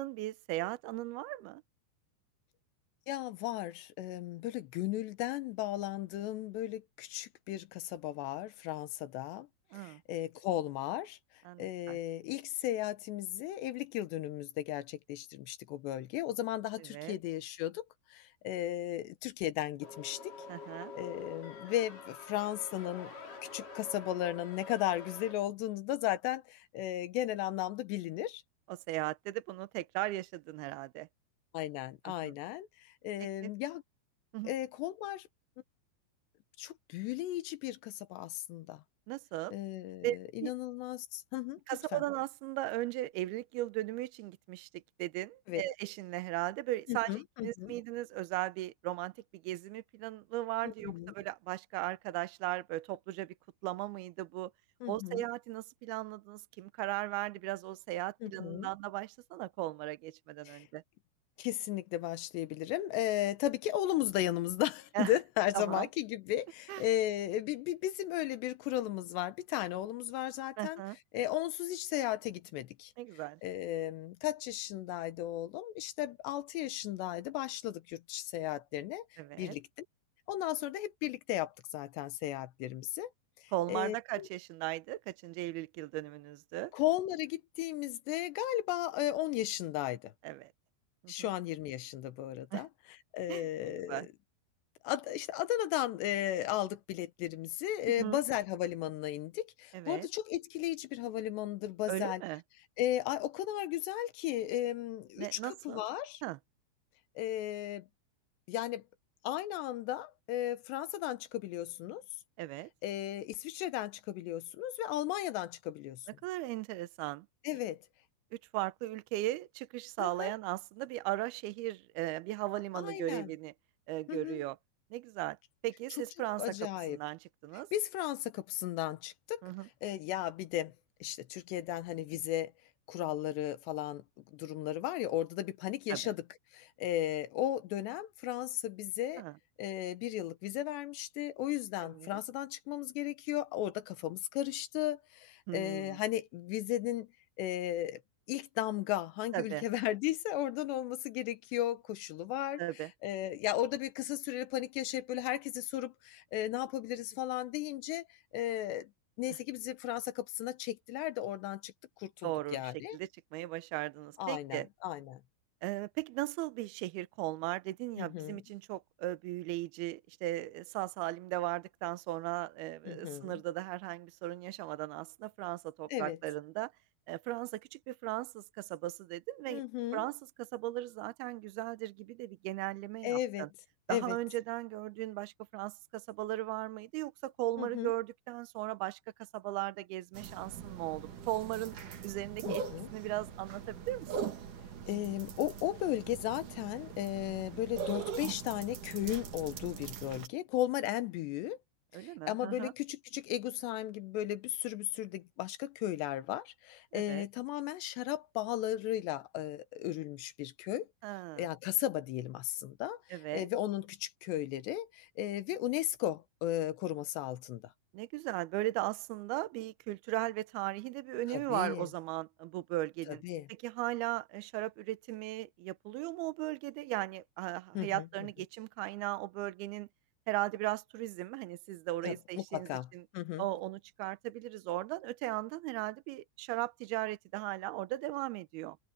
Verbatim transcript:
bir seyahat anın var mı? Ya, var. Emm, böyle, gönülden bağlandığım, böyle, küçük bir kasaba var Fransa'da, Hıı. eee, Colmar. A, ne güzel. Eee, ilk seyahatimizi evlilik yıldönümümüzde gerçekleştirmiştik o bölgeye. O zaman daha Evet. Türkiye'de yaşıyorduk. Eee, Türkiye'den gitmiştik, Hı hı. emm, ve Fransa'nın küçük kasabalarının ne kadar güzel olduğunu da zaten, eee, genel anlamda bilinir. O seyahatte de bunu tekrar yaşadın herhâlde. Aynen, Hı hı. aynen. Peki Emm, ya, Hı hı. eee, Colmar çok büyüleyici bir kasaba aslında. Nasıl? Eee, Peki inanılmaz Hı hı, lütfen. Kasabadan aslında önce evlilik yıldönümü için gitmiştik dedin, eee, Evet. eşinle herhâlde. Böyle, Hı sadece hı, hı ikiniz hı. miydiniz? Özel bir romantik bir gezi mi planı Hı vardı yoksa, hı. böyle, başka arkadaşlar, böyle, topluca bir kutlama mıydı bu? Hı O hı. seyahati nasıl planladınız? Kim karar verdi? Biraz o seyahat Hı hı. planından da başlasana Colmar'a geçmeden önce. Kesinlikle başlayabilirim. Eee, tabii ki oğlumuz da yanımızdaydı her Tamam. zamanki gibi. Eee, bi bi bizim öyle bir kuralımız var. bir tane oğlumuz var Hı zaten. hı. Eee, onsuz hiç seyahate gitmedik. Ne güzel. Emm, kaç yaşındaydı oğlum? İşte, altı yaşındaydı, başladık yurt dışı seyahatlerine Evet. birlikte. Ondan sonra da hep birlikte yaptık zaten seyahatlerimizi. Eee Colmar'da kaç yaşındaydı? Kaçıncı evlilik yıldönümünüzdü? Colmar'a gittiğimizde galiba, eee, on yaşındaydı. Evet. Hı Şu hı. an yirmi yaşında bu arada. Ne güzel. Eee, Ad işte, Adana'dan, eee, aldık biletlerimizi. Hı Eee, hı. Basel havalimanına indik. Bu arada Evet. çok etkileyici bir havalimanıdır Öyle Basel. mi? Eee, ay, o kadar güzel ki, emm, Ne üç kapı nasıl? var. Hıh. Eee, yani, aynı anda, eee, Fransa'dan çıkabiliyorsunuz, Evet. eee, İsviçre'den çıkabiliyorsunuz ve Almanya'dan Ne çıkabiliyorsunuz. kadar enteresan. Evet. üç farklı ülkeye çıkış Hı hı. sağlayan aslında bir ara şehir, eee, bir havalimanı Aynen. görevini, eee, Hı hı. görüyor. Ne güzel. Peki, Çok, siz çok Fransa acayip. kapısından çıktınız. Biz Fransa kapısından Hı çıktık. hı. Eee, ya, bir de, işte, Türkiye'den, hani, vize kuralları falan durumları var ya, orada da bir panik Tabii. yaşadık. Eee, o dönem Fransa bize, Hıı. eee, bir yıllık vize vermişti. O yüzden Evet. Fransa'dan çıkmamız gerekiyor. Orada kafamız karıştı. Eee, Hımm. hani, vizenin, eee, ilk damga hangi Tabii. ülke verdiyse oradan olması gerekiyor koşulu var. Tabii. Eee, ya, orada bir kısa süreli panik yaşayıp, böyle, herkese sorup, eee, ne yapabiliriz falan deyince, eee, neyse ki bizi Fransa kapısına çektiler de oradan çıktık, kurtulduk Doğru bir yani. şekilde çıkmayı başardınız. Peki, Aynen, aynen. eee, peki, nasıl bir şehir Colmar? Dedin Hı ya, bizim hı. için çok, eee, büyüleyici, işte, eee, sağ salim de vardıktan sonra, Hı eee, hı. sınırda da herhangi bir sorun yaşamadan aslında Fransa Evet. topraklarında, eee, Fransa küçük bir Fransız kasabası dedin Hı ve hı. Fransız kasabaları zaten güzeldir gibi de bir genelleme yaptın. Evet, Daha evet. önceden gördüğün başka Fransız kasabaları var mıydı yoksa Hı Colmar'ı hı. gördükten sonra başka kasabalarda gezme şansın mı oldu? Colmar'ın Hı üzerindeki hı. etkisini biraz anlatabilir misin? Emm, o o bölge zaten, eee, böyle dört beş tane köyün olduğu bir bölge. Colmar en büyüğü Öyle mi? Hı ama böyle hı. küçük küçük Eguisheim gibi böyle bir sürü bir sürü de başka köyler var. Evet. Eee, tamamen şarap bağlarıyla, eee, örülmüş bir köy. Ha. Ya, kasaba diyelim aslında, eee, Evet. ve onun küçük köyleri, eee, ve UNESCO, eee, koruması altında. Ne güzel. Böyle de aslında bir kültürel ve tarihi de bir önemi var o Tabii, zaman, ııı, bu bölgenin. tabii. Peki hâlâ, eee, şarap üretimi yapılıyor mu o bölgede? Yani, ha Hı hı. Hı hayatlarını hı. geçim kaynağı o bölgenin herhâlde biraz turizm. Hani, siz de orayı Tab seçtiğiniz mutlaka. için Hı o hı. onu çıkartabiliriz oradan. Öte yandan herhâlde bir şarap ticareti de hâlâ orada devam ediyor.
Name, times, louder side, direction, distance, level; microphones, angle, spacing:
voice 1, 0.0-1.6 9.7-10.0 11.5-12.0 16.9-17.2 20.5-20.9 28.7-31.1 32.1-32.3 33.4-33.5 34.3-34.5 39.1-39.5 40.0-40.5 41.7-47.1 47.4-49.1 49.4-53.3 53.6-54.5 54.9-60.8 65.0-65.1 65.5-65.9 66.7-66.9 70.6-71.0 73.0-73.4 79.2-79.6 83.5-86.7 90.2-90.5 91.0-91.3 92.5-92.7 93.3-94.1 98.0-98.2 99.7-100.1 101.9-102.4 105.2-105.8 106.2-106.4 112.4-112.7 116.2-117.3 118.5-123.5 123.9-124.6 124.9-125.4 125.6-126.4 126.9-127.7 129.4-129.7 135.9-136.0 139.2-139.3 141.8-142.2 145.5-146.0 149.3-149.6 152.6-152.9 162.2-162.6 162.9-164.7 165.6-176.7 177.1-179.6 179.9-183.5 183.9-189.0 189.3-191.7 192.0-192.6 192.9-194.3 201.9-202.7 206.9-207.3 211.0-211.5 213.1-213.5 217.9-223.2 223.5-229.9 230.3-233.0 233.4-238.8, right 18 dB, 75° right, 2.5 m, -37 dB
voice 2, 3.1-9.5 9.7-11.2 11.6-17.8 18.1-20.3 21.0-23.1 23.5-28.4 31.5-33.8 34.4-35.3 36.6-38.8 39.5-41.6 41.9-42.0 45.5-45.6 46.9-47.7 50.6-51.1 54.8-55.2 58.2-58.7 60.5-60.6 61.4-70.8 71.1-72.9 73.4-79.1 79.4-79.7 80.3-83.1 83.7-84.3 86.7-90.1 91.1-92.7 93.1-94.1 94.8-102.2 102.8-106.2 107.2-107.9 108.5-108.8 109.2-112.0 112.8-116.1 117.4-117.8 120.0-120.3 122.7-123.3 124.1-124.4 126.4-127.0 127.7-129.4 129.8-130.7 131.0-132.5 132.9-136.2 136.5-139.2 139.6-147.1 147.4-148.0 148.3-152.6 153.0-158.0 158.3-158.9 159.2-161.7 162.0-163.0 164.2-165.2 168.0-168.4 172.9-173.4 175.9-176.2 179.5-180.1 183.0-183.5 183.9-184.2 187.6-187.9 192.5-192.9 194.9-201.6 202.0-210.9 211.4-217.7 221.3-221.9 223.2-223.5 227.7-228.1 232.0-232.9 233.1-233.5, left 14 dB, 85° left, 3.2 m, -35 dB
sound 1, 19.8-25.3, left 4 dB, 50° left, 5.7 m, -47 dB
sound 2, 190.1-200.3, right 7 dB, 55° right, 2.9 m, -42 dB
omnidirectional pair, 5.0 m